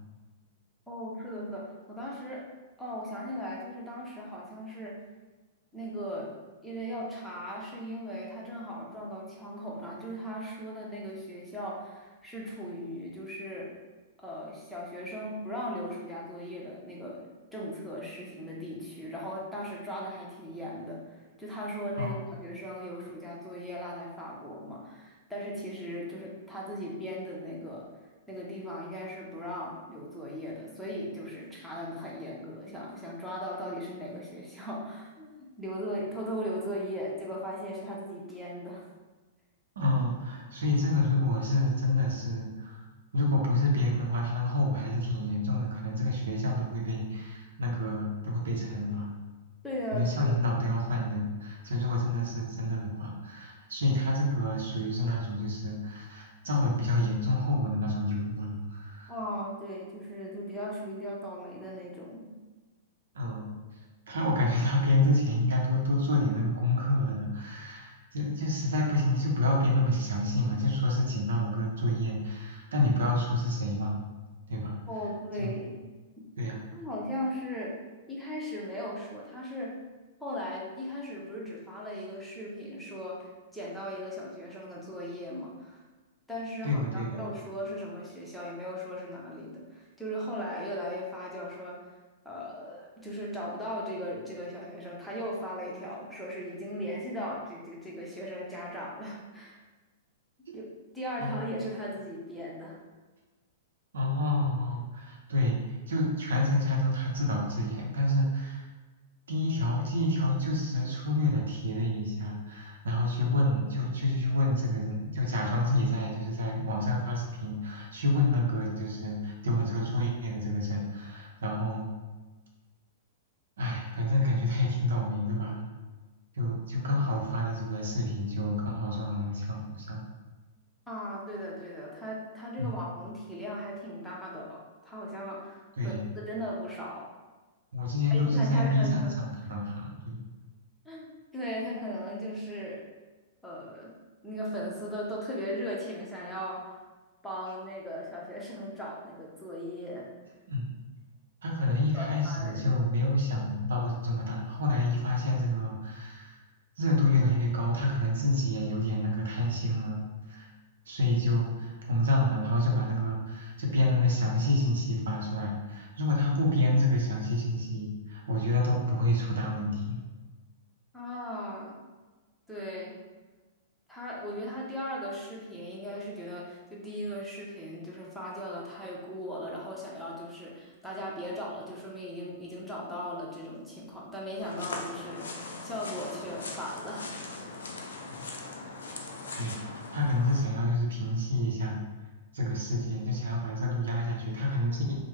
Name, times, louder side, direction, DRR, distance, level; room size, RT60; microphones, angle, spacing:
voice 1, 0.9-2.5 2.8-5.0 5.7-6.3 6.6-13.7 14.2-27.8 28.3-35.3 35.6-38.8 49.6-50.3 59.1-62.3 74.9-75.8 76.7-77.7 78.1-79.8 80.2-85.8 86.3-91.8 92.2-99.6 100.5-100.7 100.9-102.8 130.9-135.9 136.3-137.1 138.1-139.1 140.8-142.8 143.4-146.8 147.2-150.1 151.9-152.8 170.9-171.8 172.5-173.0 173.9-187.5, equal, ahead, -5 dB, 0.8 m, -38 dB
voice 2, 39.8-42.9 43.1-49.1 49.9-59.1 63.1-63.5 64.1-74.0 74.5-74.8 75.4-75.5 76.4-76.6 86.6-87.3 101.2-101.4 103.9-108.7 109.3-121.9 123.6-125.7 126.3-130.0 132.6-132.8 135.8-136.0 137.7-140.2 150.5-150.7 151.4-156.4 156.8-160.0 160.3-160.5 160.9-170.0 189.4-191.8 192.3-194.9, left 1 dB, 80° right, -1 dB, 0.7 m, -28 dB
sound 1, 184.4-190.4, left 3 dB, 80° left, 0.4 m, -40 dB
3.3 x 2.1 x 3.2 m, 1.2 s
hypercardioid pair, 115°, 0 cm